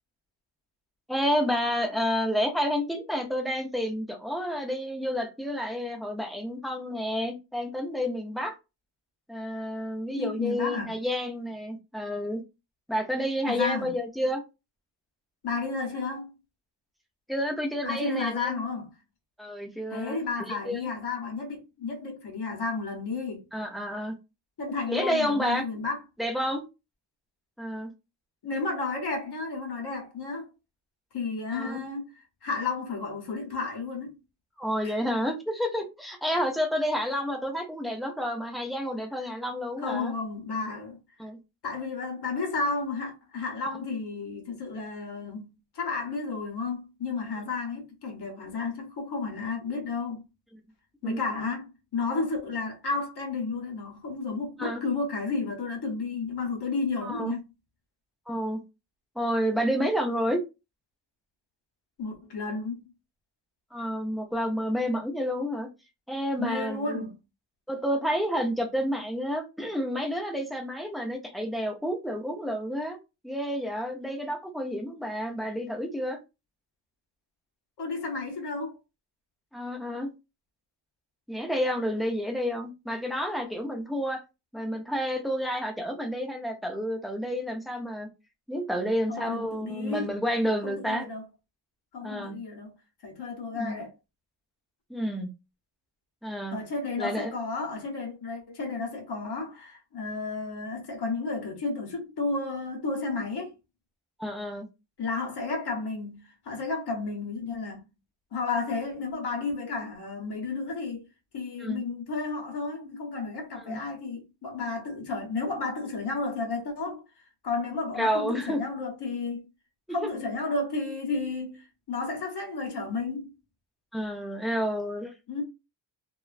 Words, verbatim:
Ê bà, à, lễ hai tháng chín này tôi đang tìm chỗ ờ, đi du lịch với lại hội bạn thân nè, đang tính đi miền Bắc. À, ví dụ Miền Bắc như à? Hà Giang nè. Ừ. Bà có đi Hà Hà Giang Giang bao à? giờ chưa? Bà đi giờ chưa? Chưa, tôi chưa À, chưa đi đi nè. Hà Giang đúng không? Ừ, chưa. Thế thì bà Đi phải chưa? đi Hà Giang, bà nhất định nhất định phải đi Hà Giang một lần đi. Ờ, ờ, ờ. Chân thành Dễ đi luôn, không lần đầu bà? đi miền Bắc. Đẹp không? Ờ, Nếu mà nói đẹp nhá, nếu mà nói đẹp nhá, thì ờ. à, Hạ Long phải gọi một số điện thoại luôn đấy. Ồ vậy hả? Ê, hồi xưa tôi đi Hạ Long là tôi thấy cũng đẹp lắm rồi, mà Hà Giang còn đẹp hơn Hạ Long luôn hả? Không không không, bà Ừ. tại vì bà, bà biết sao không? Hạ Hạ Long thì thực sự là chắc là ai biết rồi đúng không? Nhưng mà Hà Giang ấy, cái cảnh đẹp Hà Giang chắc không không phải là ai biết đâu. Ừ. Với cả nó thực sự là outstanding luôn đấy, nó không giống một bất Ờ. cứ một cái gì mà tôi đã từng đi, nhưng mà dù tôi đi nhiều lắm rồi Ờ. nhá. Ờ. Rồi bà đi mấy lần rồi? Một lần Ờ, một lần mà mê mẩn vậy luôn hả? Em mê mà luôn. tôi tôi thấy hình chụp trên mạng á, mấy đứa nó đi xe máy mà nó chạy đèo uốn lượn uốn lượn á, ghê vậy. Đi cái đó có nguy hiểm không bà? Bà đi thử chưa? Tôi đi xe máy chứ đâu. Ờ, ờ. Dễ đi không? Đường đi dễ đi không? Mà cái đó là kiểu mình thua, mà mình thuê tour guide họ chở mình đi hay là tự tự đi, làm sao mà nếu tự đi làm Không sao tự tự đi, mình mình quen đường không được tự đi ta? được đâu, không không tự Ờ. đi được đâu, phải thuê tour Ừ. guide đấy. Ừ. Ờ. Ở trên đấy nó Lại sẽ nữa. có, ở trên đấy đấy- trên đấy nó sẽ có ờ, sẽ có những người kiểu chuyên tổ chức tour tour xe máy ấy, Ờ, ờ. là họ sẽ ghép cặp mình, họ sẽ ghép cặp mình ví dụ như là, hoặc là thế, nếu mà bà đi với cả ờ, mấy đứa nữa thì thì Ừ. mình thuê họ thôi, không cần phải ghép cặp với Ừ. ai, thì bọn bà tự chở, nếu bọn bà tự chở nhau được thì là cái tốt. Còn nếu mà bọn bà không Cầu. tự chở nhau được thì không tự chở nhau được thì thì nó sẽ sắp xếp người chở mình. Ừ. Eo. Ừ.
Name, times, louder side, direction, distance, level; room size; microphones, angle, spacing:
voice 1, 1.1-8.5 9.3-12.4 12.9-14.4 17.3-18.6 19.4-20.8 23.5-24.1 24.9-25.6 26.2-26.6 27.6-27.9 31.5-31.8 34.6-40.1 41.2-41.4 51.0-51.2 54.6-54.8 57.0-57.3 58.3-58.6 59.2-60.4 63.7-65.7 66.1-67.1 67.7-73.0 73.2-76.2 79.5-80.1 81.3-84.2 84.5-88.1 88.5-91.1 92.0-92.4 93.5-93.8 94.9-95.3 96.2-96.6 97.0-97.4 104.2-104.7 111.6-111.8 113.7-113.8 117.9-118.6 119.9-120.1 123.9-125.1, equal, ahead, 0.5 m, -30 dB
voice 2, 10.1-11.0 13.5-13.9 15.4-16.3 17.8-18.9 19.9-23.4 24.6-26.0 28.4-30.5 31.1-32.1 32.4-34.2 34.8-34.9 39.8-41.0 41.6-50.2 51.0-57.4 62.0-62.8 66.4-67.2 77.8-78.8 89.1-90.1 90.6-91.2 91.9-92.8 93.0-93.9 96.5-103.5 105.0-107.9 108.3-111.0 111.3-117.0 117.4-119.4 119.9-123.3 125.3-125.4, left 4 dB, 60° left, 0.9 m, -32 dB
2.9 x 2.2 x 2.4 m
wide cardioid pair, 115°, 46 cm